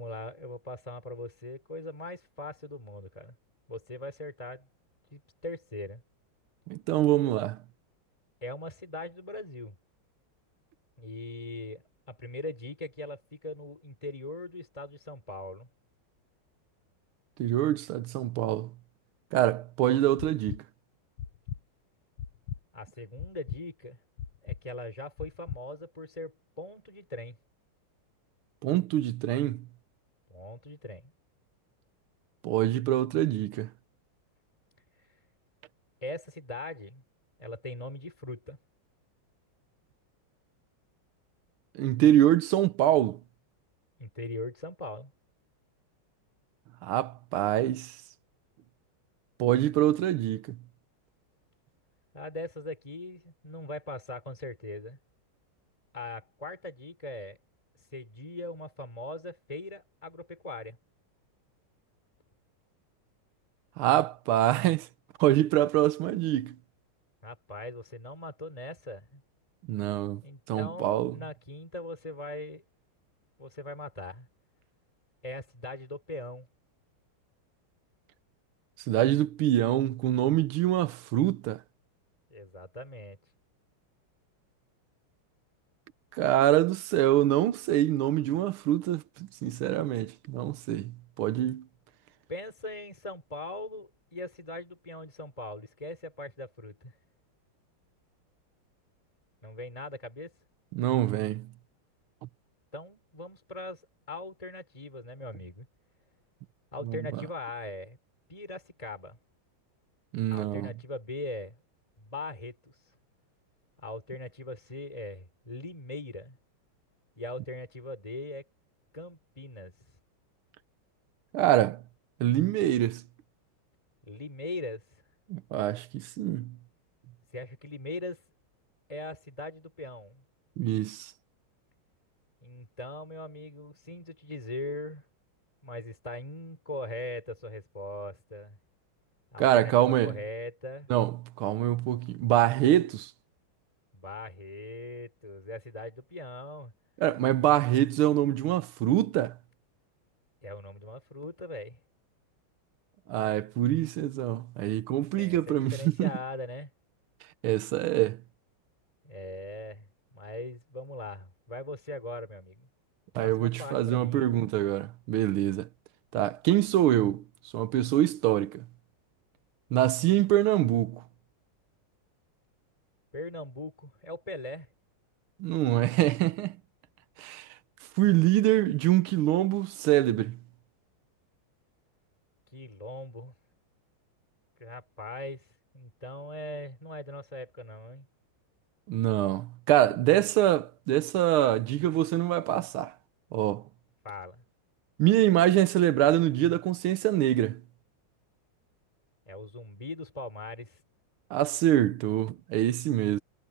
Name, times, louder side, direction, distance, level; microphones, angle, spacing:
voice 1, 0.0-3.4 3.7-4.7 5.1-6.0 8.4-9.8 11.0-15.7 22.7-24.0 24.4-27.4 30.3-31.1 36.0-37.0 37.4-38.6 44.0-45.1 52.1-55.0 55.9-57.4 57.9-60.8 67.2-69.2 70.2-72.6 73.4-74.3 75.2-76.5 82.3-83.2 92.3-96.9 99.4-100.3 102.7-103.8 104.1-105.7 106.7-108.0 108.3-109.2 110.3-111.6 112.0-112.7 113.8-116.4 117.2-118.4 118.9-119.7 124.1-125.0 127.3-128.2 128.9-130.2 132.4-135.0 135.6-138.6 139.3-140.9 143.9-146.7 150.4-151.8 155.2-156.7 159.0-159.9 160.1-162.7 163.2-164.3 173.1-174.7 182.5-183.3 184.6-185.5 185.7-188.1 194.0-194.4 199.3-200.8, left 2 dB, 15° left, 4.0 m, -40 dB
voice 2, 6.7-7.6 17.4-18.7 19.3-20.6 28.6-29.6 32.4-33.7 41.7-43.2 46.8-47.9 49.4-50.6 63.8-64.9 65.2-66.5 69.7-70.2 70.5-71.2 78.9-81.6 86.2-91.6 100.7-101.5 106.8-107.2 110.1-110.7 121.3-121.8 122.2-123.0 125.3-126.6 130.6-131.1 139.4-140.1 140.9-143.1 147.0-149.3 153.1-156.1 157.4-158.2 163.1-165.7 166.1-167.2 167.5-168.6 169.7-171.0 175.4-176.6 177.2-177.5 178.0-180.4 188.9-192.9 193.3-193.6 195.0-197.6 201.3-203.2, right 13 dB, 85° right, 1.7 m, -25 dB
sound 1, 20.2-20.6 21.2-21.6 22.2-22.6 23.2-23.6 24.2-24.6 25.2-25.6, left 10 dB, 90° left, 1.9 m, -37 dB
omnidirectional pair, 2.3 m